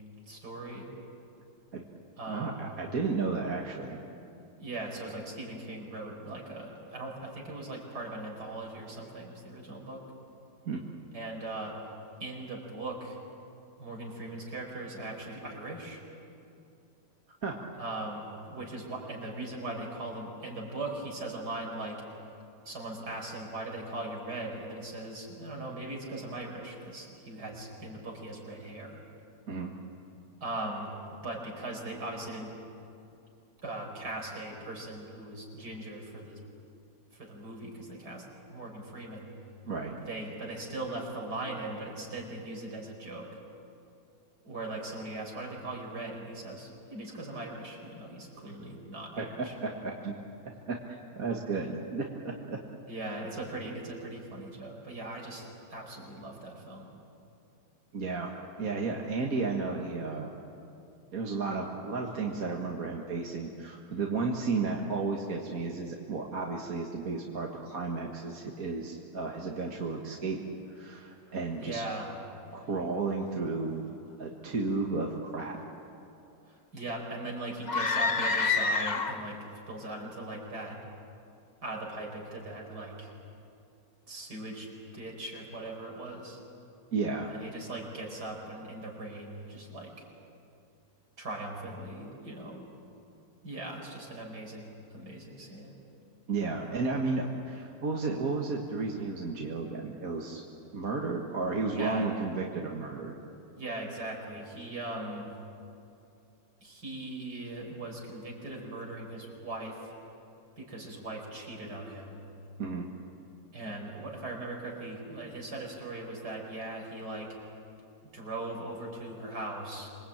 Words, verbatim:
story. Um, I, I didn't know that actually. Yeah, so it was like Stephen King wrote like a I don't I think it was like part of an anthology or something. It was the original book. Hmm. And uh, in the book, Morgan Freeman's character is actually Irish. Huh. Um, which is what, and the reason why they call him in the book, he says a line like, someone's asking, why do they call you Red? And he says, I don't know, maybe it's because I'm Irish, because he has, in the book, he has red hair. Mm. Um, but because they obviously didn't uh, cast a person who was ginger for this, for the movie, because they cast Morgan Freeman. Right. They, but they still left the line in, but instead they use it as a joke. Where like somebody asks, why do they call you Red? And he says, maybe it's because I'm Irish. You know, he's clearly not Irish. That's good. Yeah, it's a pretty, it's a pretty funny joke. But yeah, I just absolutely love that film. Yeah, yeah, yeah. Andy, I know he. Uh, there was a lot of a lot of things that I remember him facing. The one scene that always gets me is, is well, obviously, is the biggest part. The climax is is uh, his eventual escape, and just yeah. crawling through a tube of crap. Yeah, and then like he gets out the other side and like spills out into like that. Out of the pipe into that, like, sewage ditch or whatever it was. Yeah. And he just, like, gets up and in the rain, just, like, triumphantly, you know. Yeah, it's just an amazing, amazing scene. Yeah, and I mean, what was it, what was it, the reason he was in jail again? It was murder, or he was yeah. wrongly convicted of murder? Yeah, exactly. He, um, he was convicted of murdering his wife because his wife cheated on him. Mm-hmm. And what, if I remember correctly, like, his side of the story was that, yeah, he, like, drove over to her house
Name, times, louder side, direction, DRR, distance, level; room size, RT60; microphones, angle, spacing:
voice 1, 0.3-0.9 2.2-2.7 4.6-10.0 11.1-11.8 12.2-13.2 13.8-16.0 17.8-22.0 22.6-29.0 30.4-32.5 33.6-36.4 37.1-39.3 40.0-43.3 44.4-49.5 52.9-55.4 55.7-56.9 71.6-72.1 76.5-79.4 79.7-80.8 81.6-83.1 84.1-86.4 87.3-89.9 91.2-92.7 93.4-95.8 101.7-102.1 103.6-105.3 106.6-109.9 110.6-112.2 113.5-117.4 118.0-119.9, right 2 dB, 75° right, -1 dB, 5.4 m, -39 dB
voice 2, 2.3-4.0 10.7-10.8 17.4-17.5 29.5-29.7 39.6-40.0 49.2-49.3 49.6-50.2 50.7-52.6 57.9-60.3 61.1-70.4 70.7-71.8 72.7-73.8 74.2-75.6 86.9-87.3 96.3-100.4 100.7-103.1 112.6-112.9, right 4 dB, 60° right, -1 dB, 2.1 m, -33 dB
Girl Scream in Soundstage, 77.6-79.4, left 4 dB, 30° left, 1.0 m, -28 dB
27.0 x 22.5 x 8.8 m, 2.6 s
omnidirectional pair, 1.7 m